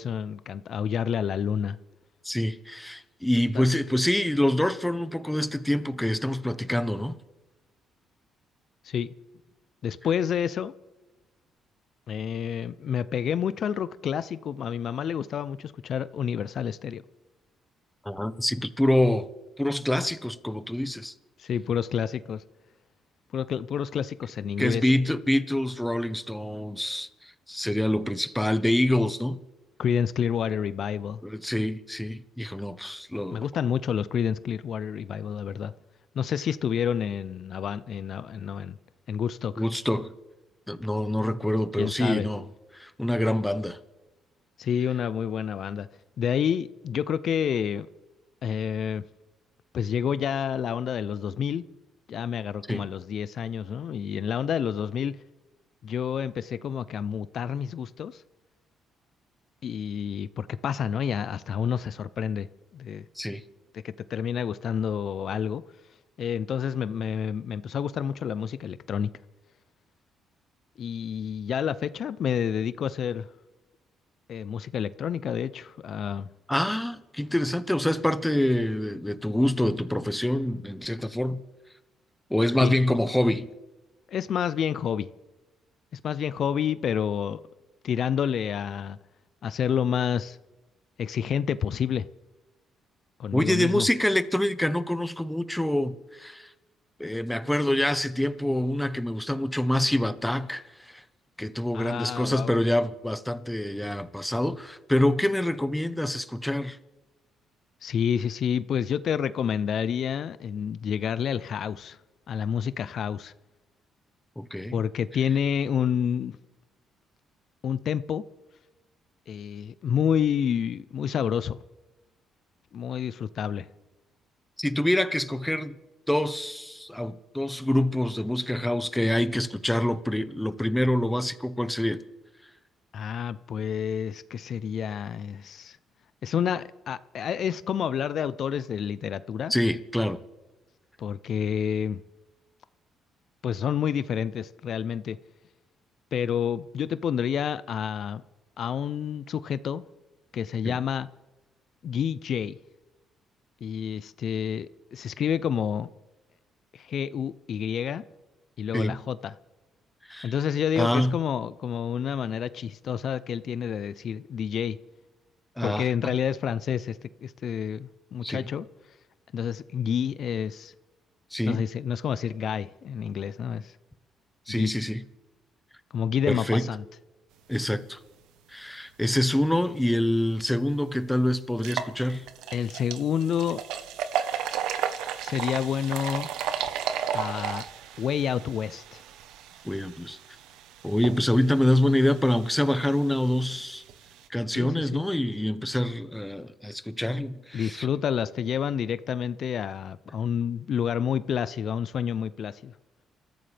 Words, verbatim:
Harrison canta, aullarle a la luna. Sí. Y pues, eh, pues sí, los Doors fueron un poco de este tiempo que estamos platicando, ¿no? Sí. Después de eso, eh, me pegué mucho al rock clásico. A mi mamá le gustaba mucho escuchar Universal Stereo. Ajá. Sí, pues puro, puros clásicos, como tú dices. Sí, puros clásicos. Puro cl- puros clásicos en Que es inglés. Beat- Beatles, Rolling Stones, sería lo principal, The Eagles, ¿no? Creedence Clearwater Revival. Sí, sí, hijo, no, pues Me lo, gustan mucho los Creedence Clearwater Revival, la verdad. No sé si estuvieron en, Avan- en, Av- no, en, en Woodstock, Woodstock, no, no recuerdo, pero quién sí, sabe. no, una gran banda. Sí, una muy buena banda. De ahí yo creo que eh, pues llegó ya la onda de los dos mil, ya me agarró como a Sí, los diez años, ¿no? Y en la onda de los dos mil yo empecé como que a mutar mis gustos y porque pasa, ¿no? Y a- hasta uno se sorprende de, sí, de que te termina gustando algo. Eh, entonces me, me- me empezó a gustar mucho la música electrónica. Y ya a la fecha me dedico a hacer eh, música electrónica, de hecho. Ah, ah, qué interesante. O sea, es parte de, de tu gusto, de tu profesión, en cierta forma. O es más bien sí, como hobby. es más bien hobby. Es más bien hobby, pero tirándole a hacer lo más exigente posible conmigo Oye, de mismo. música electrónica no conozco mucho. Eh, me acuerdo ya hace tiempo una que me gusta mucho, Massive Attack, que tuvo grandes Ah, cosas, pero wow. ya bastante ya pasado. Pero, ¿qué me recomiendas escuchar? Sí, sí, sí, pues yo te recomendaría en llegarle al house, a la música house, Ok, porque tiene un, un tempo eh, muy, muy sabroso, muy disfrutable. si tuviera que escoger dos, au- dos grupos de música house que hay que escuchar, lo, pri- lo primero, lo básico, ¿cuál sería? Ah, pues, ¿qué sería? Es, es una, ah, ah, es como hablar de autores de literatura, Sí, claro. porque pues son muy diferentes realmente. Pero yo te pondría a, a un sujeto que se Sí. llama Guy J. Y este se escribe como G U Y y luego la Sí. J. Entonces yo digo que es Ah, como, como una manera chistosa que él tiene de decir D J, porque en ah, realidad es francés este, este sí, muchacho. Entonces Guy es, no se sí, dice, no es como decir guy en inglés, ¿no? Es sí, sí, Guy, sí. como Guy de Perfecto. Maupassant. Exacto. Ese es uno. Y el segundo que tal vez podría escuchar. El segundo sería bueno a Way Out West. Oye, pues, oye, pues ahorita me das buena idea para aunque sea bajar una o dos Sí, sí, canciones, sí. ¿no? Y, y empezar a, a escucharlo. Disfrútalas, te llevan directamente a, a un lugar muy plácido, a un sueño muy plácido.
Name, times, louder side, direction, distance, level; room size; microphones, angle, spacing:
voice 1, 0.0-1.8 8.8-9.1 9.8-10.7 12.1-17.0 21.4-22.4 23.3-24.8 29.8-31.2 33.3-35.7 36.1-38.8 39.1-39.6 41.8-42.3 44.6-45.9 46.2-47.9 48.4-49.0 49.7-51.6 52.1-55.2 55.8-58.2 59.6-62.5 62.7-63.0 63.7-65.6 66.2-69.1 70.8-73.3 74.3-76.3 82.6-82.8 84.1-85.1 85.9-87.4 87.8-89.0 89.4-90.4 91.0-92.1 93.2-93.9 101.7-102.5 107.8-112.0 112.3-113.3 114.7-116.3 117.6-118.2 119.3-121.6 122.7-123.7 132.9-135.8 136.2-139.5 141.0-142.0 143.4-145.2 146.1-148.2 148.6-149.8 150.3-151.1 151.8-152.6 153.6-155.9 156.7-158.0 158.6-159.3 160.2-164.8 165.6-168.7 169.3-170.7 171.5-173.7 174.5-174.7 175.9-176.8 182.5-183.6 185.2-186.3 187.1-187.6 188.0-189.0 194.5-195.0 197.5-202.7, left 8 dB, 60° left, 0.6 m, -29 dB
voice 2, 2.2-7.2 18.0-19.3 19.6-21.1 24.6-29.4 31.2-33.5 39.6-40.1 40.7-42.4 42.7-43.8 52.7-52.9 63.2-63.4 76.5-81.4 82.3-83.5 93.3-96.5 97.0-101.0 101.4-106.8 114.4-114.8 124.6-125.8 126.1-132.0 139.5-140.2 150.6-150.8 158.7-159.0 160.1-160.3 160.8-161.2 165.6-165.8 168.2-168.5 171.3-171.6 174.5-175.0 176.3-176.6 177.5-178.0 178.5-182.3 189.6-190.2 190.8-193.8 194.3-197.9, left 1 dB, 5° left, 1.0 m, -26 dB
sound 1, 180.2-180.3 180.8-180.9 181.5-194.3, right 9 dB, 90° right, 1.0 m, -34 dB
28.5 x 14.0 x 3.4 m
cardioid pair, 95°, 0 cm